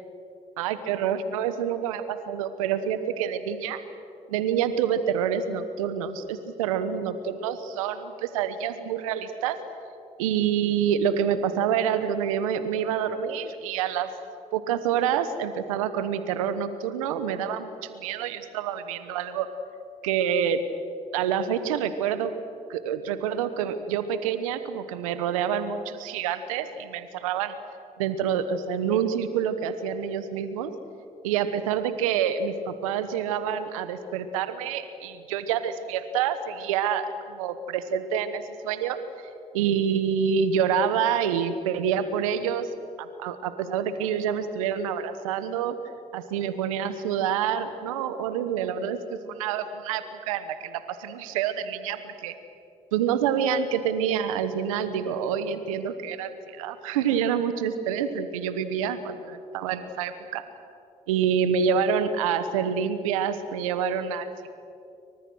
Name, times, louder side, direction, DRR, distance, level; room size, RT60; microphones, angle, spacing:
voice 1, 0.6-3.8 4.3-9.6 10.2-14.1 14.5-19.5 20.0-20.6 21.1-22.3 22.7-27.6 28.0-30.7 31.2-39.0 39.5-42.7 43.0-45.7 46.1-52.3 52.9-60.4 61.1-64.3, right 8 dB, 90° right, 12 dB, 1.1 m, -27 dB
28.5 x 24.0 x 6.4 m, 2.7 s
hypercardioid pair, 45°, 17 cm